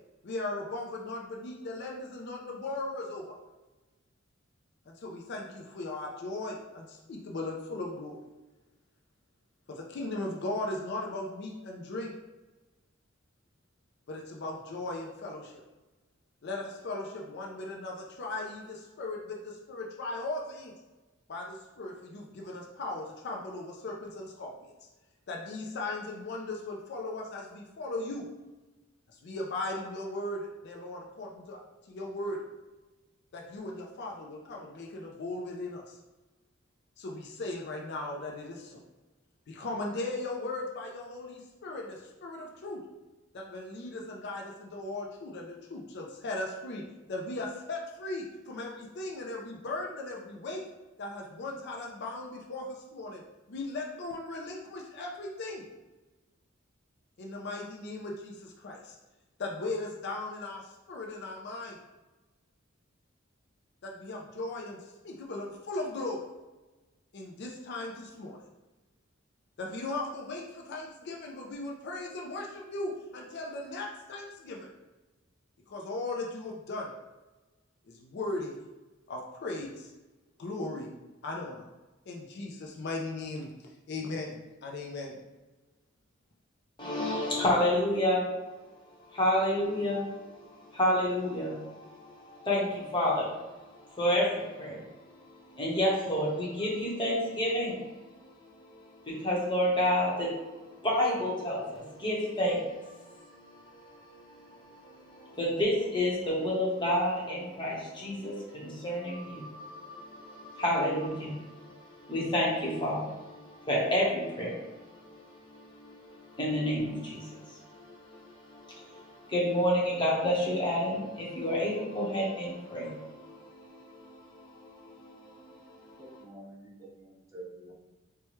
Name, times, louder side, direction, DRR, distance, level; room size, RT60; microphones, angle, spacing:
voice 1, 0.2-3.4 4.9-8.2 9.7-12.1 14.1-15.6 16.4-20.7 21.3-24.7 25.3-28.3 29.1-31.6 31.9-32.4 33.3-36.0 37.0-38.8 39.5-42.8 43.3-46.8 47.1-50.6 51.0-53.2 53.5-55.7 57.2-59.0 59.4-61.8 63.8-66.2 67.1-68.4 69.6-74.7 75.7-76.9 77.9-78.6 79.1-79.9 80.4-80.9 81.2-81.7 82.1-85.1, left 2 dB, 55° left, 0 dB, 0.4 m, -38 dB
voice 2, 86.8-88.2 88.9-98.3 98.5-126.2, left 1 dB, 25° left, -5 dB, 1.0 m, -31 dB
voice 3, 126.2-127.7, right 2 dB, 15° right, -3 dB, 0.5 m, -47 dB
4.4 x 2.2 x 3.1 m, 1.1 s
head